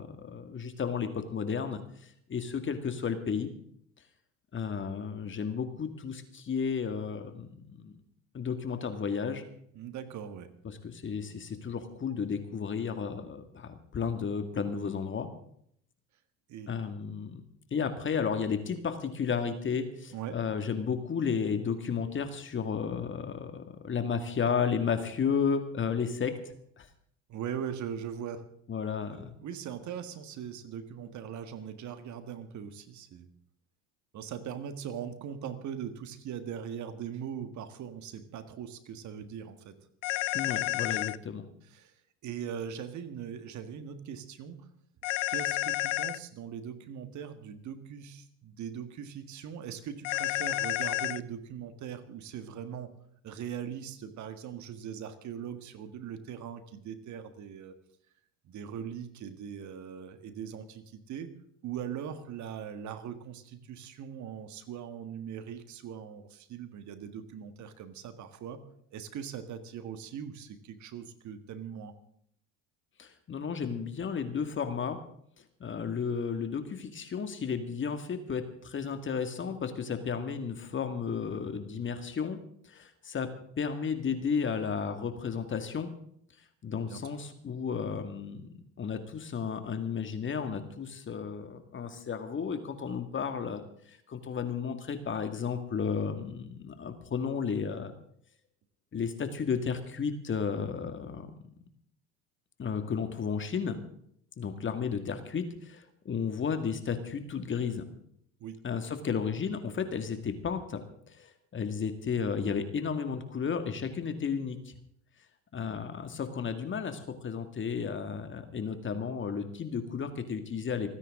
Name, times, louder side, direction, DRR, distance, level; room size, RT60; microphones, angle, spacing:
voice 1, 0.0-3.5 4.5-8.0 8.3-9.5 10.6-15.3 16.7-17.4 17.7-26.3 26.8-26.9 28.7-29.3 40.3-41.4 73.0-75.0 75.6-82.4 82.7-83.3 83.6-85.9 86.6-88.5 88.8-93.6 93.9-97.9 98.9-101.3 102.6-103.8 104.4-107.9 108.6-114.7 115.5-120.9, left 6 dB, 35° left, 8 dB, 2.0 m, -33 dB
voice 2, 9.7-10.5 16.5-16.7 20.1-20.3 27.3-28.4 29.0-33.3 34.1-39.7 41.7-41.9 42.2-44.7 45.3-52.9 53.2-57.7 58.4-61.3 61.6-68.6 68.9-71.9 86.9-87.0 108.4-108.6, right 8 dB, 50° right, 10 dB, 1.7 m, -40 dB
sound 1, 40.0-41.2 45.0-46.2 50.0-51.2, left 19 dB, 90° left, 0.5 m, -30 dB
29.0 x 9.9 x 3.7 m, 0.67 s
supercardioid pair, 85°, 36 cm